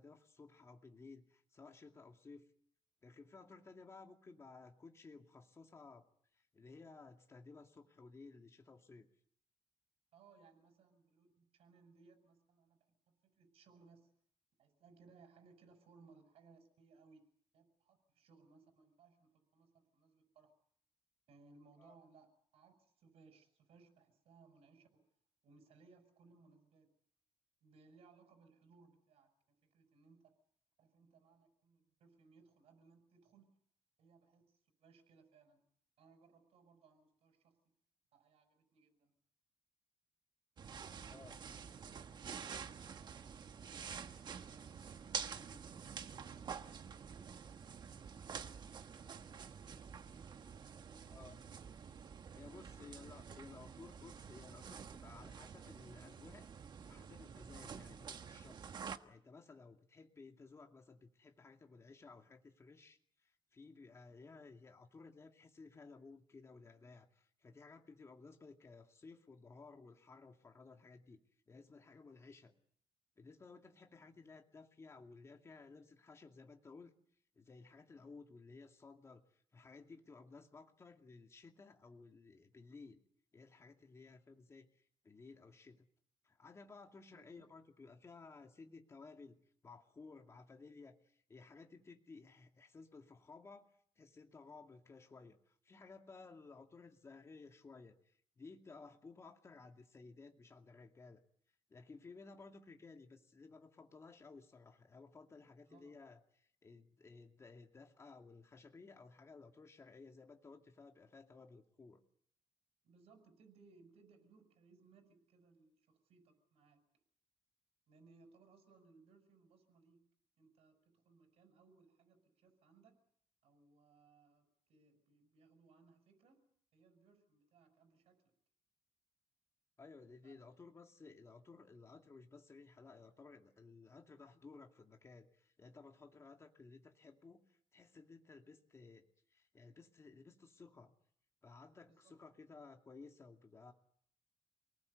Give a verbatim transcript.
في الصبح او بالليل سواء شتاء او صيف. لكن في عطور تانية بقى ممكن مع كوتشي مخصصة اللي هي تستخدمها الصبح وليل شتاء وصيف. اه يعني مثلا بلو شانل ديت مثلا انا بحبها في فكره الشغل بس، بحسها كده حاجه كده فورمال، حاجه رسميه قوي، هي بتتحط في الشغل مثلا، ما ينفعش نحطها مثلا في مناسبه فرح. يعني الموضوع لا، عكس السوفاج. السوفاج بحسها منعشه ومثاليه في كل المناسبات، ب- ليها علاقه بالحضور بتاعك. يعني فكره ان انت عارف انت معنى كلمه البرفيوم يدخل قبل ما انت تدخل، هي بحس السوفاج كده فعلا. انا جربتها برضه على المستوى الشخصي، لا هي عجبتني جدا. اه اه هي بص هي الع- هي العطور بص هي العطور بتبقى على حسب الأذواق وحسب المزاج يعني بتاعت الشخص. يعني أنت مثلا لو بتحب أنت ذوقك مثلا بتحب حاجات المنعشة أو حاجات الفريش، في بيبقى هي هي عطور اللي هي بتحس إن فيها ليمون كده ونعناع، فدي حاجات بتبقى مناسبة لك في الصيف والنهار والحر والفرادة والحاجات دي، لازم حاجة منعشة. بالنسبة لو أنت بتحب الحاجات اللي هي الدافية أو اللي هي فيها لمسة خشب زي ما أنت قلت، زي الحاجات العود واللي هي الصندل، الحاجات دي بتبقى مناسبة أكتر للشتاء أو ال- بالليل. هي الحاجات اللي هي فاهم إزاي بالليل أو الشتاء. عندك بقى عطور شرقية برضه بيبقى فيها سن التوابل مع بخور مع فانيليا، هي الحاجات دي بتدي إح- إحساس بالفخامة، تحس إن أنت غامض كده شوية. في حاجات بقى العطور الزهرية شوية، دي بتبقى محبوبة أكتر عند السيدات مش عند الرجالة. لكن في منها برضه رجالي بس اللي ما بفضلهاش قوي الصراحة، يعني أنا بفضل الحاجات اللي اه هي الد- الد- الدافئة والخشبية أو الحاجة العطور الشرقية زي ما أنت قلت فيها بيبقى فيها توابل البخور. بالظبط، بتدي بتدي حضور كاريزماتيك كده لشخصيتك معاك، لان يعتبر اصلا البرفيوم بصمه ليك. انت بتدخل مكان، اول حاجه بتتشاف عندك او آه، بت- بياخدوا عنها فكره، هي البرفيوم بتاعك قبل شكلك. أيوة دي, دي العطور، بس العطور العطر مش بس ريحة، لا يعتبر العطر ده حضورك في المكان. يعني أنت بتحط عطرك اللي أنت بتحبه تحس إن أنت لبست، يعني لبست لبست الثقة، فعندك ثقة بالظبط. كده كويسة وبيبقى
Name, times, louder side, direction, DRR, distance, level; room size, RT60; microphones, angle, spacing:
voice 1, 0.0-2.5 3.0-6.1 6.3-9.1 21.8-22.0 41.1-41.4 49.0-49.3 51.1-51.4 52.4-71.2 71.5-72.5 73.2-76.9 77.4-83.0 83.3-85.9 86.2-89.4 89.6-93.7 94.0-101.2 101.7-106.2 106.6-112.0 129.8-140.9 141.4-143.7, left 4 dB, 30° left, 3 dB, 2.4 m, -57 dB
voice 2, 10.1-14.1 14.6-17.2 17.5-20.5 21.3-25.1 25.4-26.9 27.6-30.3 30.8-33.6 34.0-35.6 36.0-37.6 38.1-39.1 42.3-44.2 44.6-48.2 50.7-51.3 52.0-52.7 87.1-87.5 105.7-105.9 112.8-116.8 117.9-120.1 120.4-123.0 123.4-126.4 126.7-128.2 130.2-130.4 141.9-142.1, right 4 dB, 80° right, 5 dB, 6.1 m, -66 dB
sound 1, 40.6-59.0, right 6 dB, 45° right, 1.4 m, -49 dB
28.5 x 19.0 x 8.2 m, 0.64 s
cardioid pair, 135°, 10 cm